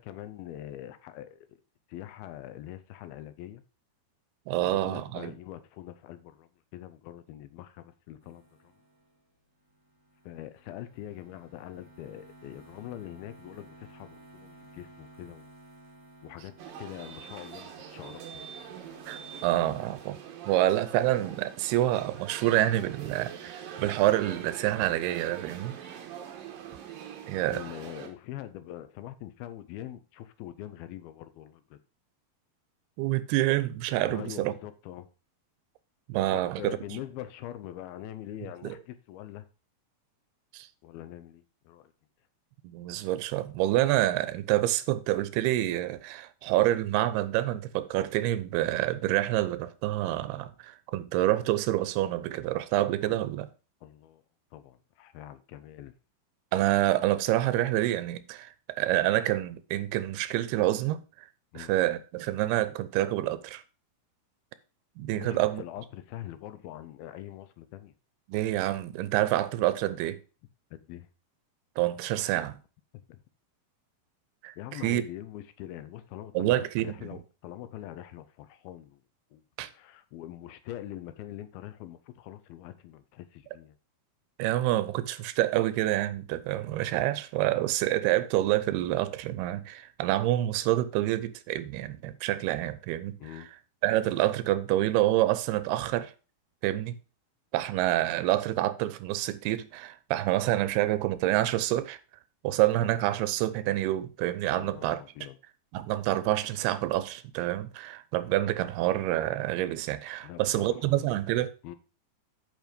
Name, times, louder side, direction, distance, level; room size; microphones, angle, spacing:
voice 1, 0.0-1.6 1.9-3.6 4.6-8.7 10.2-15.5 16.2-18.4 27.5-31.8 34.1-35.1 36.3-39.5 40.8-41.9 53.0-53.2 53.8-54.2 54.5-55.9 61.5-61.7 65.2-67.9 70.7-71.1 72.9-73.2 74.6-79.0 79.3-79.4 79.7-83.8 93.2-93.5 104.5-105.4 110.2-111.0 111.6-111.8, left 13 dB, 80° left, 2.5 m, -43 dB
voice 2, 4.5-5.3 19.1-20.2 20.4-25.7 27.3-27.6 33.0-34.5 36.1-36.8 38.6-38.8 40.5-40.7 42.6-53.5 56.5-61.0 61.6-63.6 65.0-65.6 68.3-70.2 71.8-72.6 74.4-75.0 76.3-76.9 79.6-79.7 84.4-93.2 93.8-96.1 96.6-97.0 97.5-102.0 102.4-105.0 105.7-111.5, right 15 dB, 85° right, 2.7 m, -27 dB
sound 1, 8.2-19.9, right 1 dB, 5° right, 2.6 m, -54 dB
sound 2, 16.6-28.1, right 8 dB, 65° right, 2.9 m, -43 dB
9.3 x 5.3 x 5.1 m
omnidirectional pair, 4.5 m